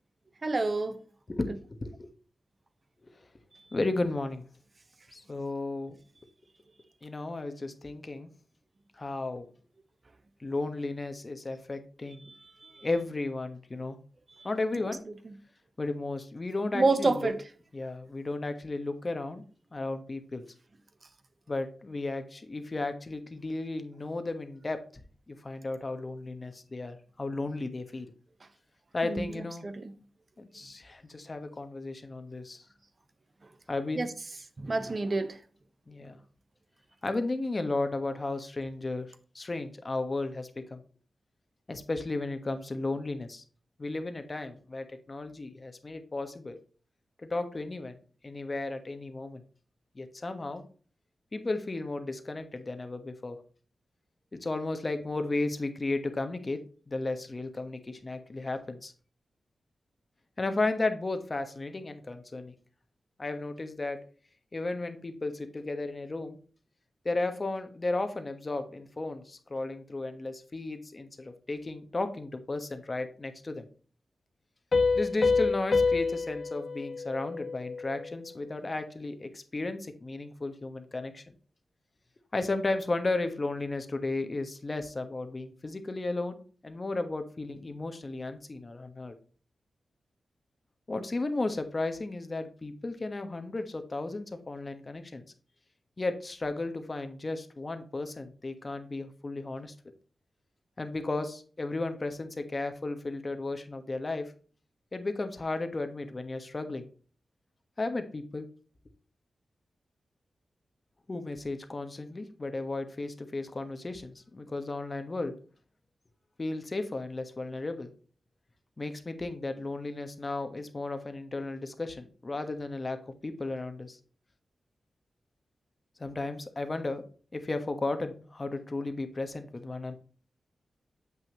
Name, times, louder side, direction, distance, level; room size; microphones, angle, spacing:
voice 1, 0.4-1.0 12.3-12.4 12.6-12.9 14.4-14.5 16.7-17.4 29.0-29.9 33.9-34.1 34.6-35.4, right 3 dB, 45° right, 1.1 m, -28 dB
voice 2, 1.3-2.1 3.0-3.1 3.7-4.4 5.1-6.0 7.0-8.3 8.9-9.5 10.4-12.3 12.8-14.0 14.4-15.0 15.8-17.3 17.7-19.4 19.7-20.5 21.5-25.0 25.3-28.1 28.9-29.7 30.4-32.6 33.7-34.1 35.9-36.2 37.0-40.8 41.7-43.4 43.8-46.6 47.2-48.0 48.2-49.4 49.9-50.6 51.3-53.4 54.3-56.6 56.9-58.9 60.4-62.5 63.2-64.0 64.5-66.4 67.0-73.7 74.9-81.2 82.3-89.1 90.9-95.2 96.0-99.7 100.8-104.3 104.9-106.9 107.8-108.5 111.1-115.4 116.4-117.9 118.8-124.0 126.0-127.0 127.3-129.9, left 2 dB, 40° left, 1.2 m, -34 dB
Piano, 74.7-78.1, left 4 dB, 60° left, 1.5 m, -27 dB
7.6 x 6.0 x 3.0 m
cardioid pair, 55°, 0 cm